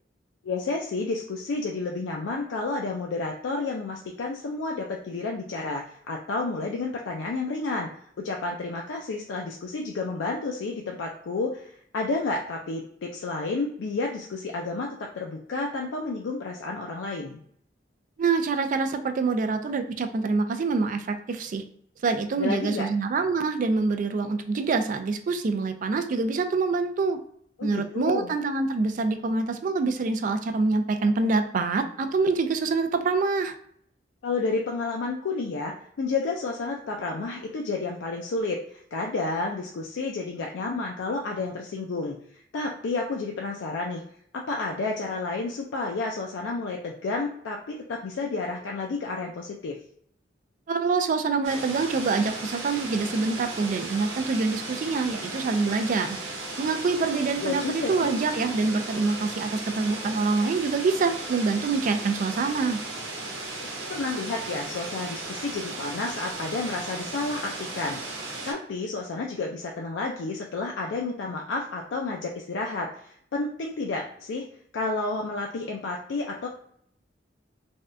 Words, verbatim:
Biasanya sih diskusi jadi lebih nyaman kalau ada moderator yang memastikan semua dapat giliran bicara atau mulai dengan pertanyaan yang ringan. Ucapan terima kasih setelah diskusi juga membantu sih di tempatku. Ada nggak tapi tips lain biar diskusi agama tetap terbuka tanpa menyinggung perasaan orang lain? Nah, cara-cara seperti moderator dan ucapan terima kasih memang efektif sih. Selain itu, Ada lagi menjaga nggak? suasana ramah dan memberi ruang untuk jeda saat diskusi mulai panas juga bisa tuh membantu. Oh Menurutmu, gitu. tantangan terbesar di komunitasmu lebih sering soal cara menyampaikan pendapat atau menjaga suasana tetap ramah? Kalau dari pengalamanku nih ya, menjaga suasana tetap ramah itu jadi yang paling sulit. Kadang diskusi jadi nggak nyaman kalau ada yang tersinggung. Tapi aku jadi penasaran nih, apa ada cara lain supaya suasana mulai tegang tapi tetap bisa diarahkan lagi ke arah yang positif? Kalau suasana mulai tegang, coba ajak peserta untuk jeda sebentar tuh dan ingatkan tujuan diskusinya, yaitu saling belajar. Mengakui perbedaan Ya pendapat juga itu ya. wajar ya, dan berterima kasih atas keterbukaan orang lain juga bisa membantu mencairkan suasana. Pernah lihat ya, suasana diskusi jadi panas saat ada yang merasa disalah artikan. Tapi suasana juga bisa tenang lagi setelah ada yang minta maaf atau ngajak istirahat. Penting tidak sih kalau melatih empati atau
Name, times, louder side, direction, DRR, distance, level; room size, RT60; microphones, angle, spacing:
voice 1, 0.4-7.9 8.2-17.4 22.4-22.9 27.6-28.4 34.2-42.2 42.5-44.0 44.3-49.8 57.4-58.1 63.9-68.0 68.5-76.5, left 3 dB, 80° left, 0 dB, 0.4 m, -31 dB
voice 2, 18.2-21.6 22.0-27.2 27.6-33.5 50.7-56.2 56.6-62.8, right 4 dB, 45° right, 7 dB, 0.3 m, -25 dB
sound 1, 51.4-68.5, right 2 dB, 75° right, 0.9 m, -36 dB
3.5 x 2.2 x 2.5 m, 0.66 s
head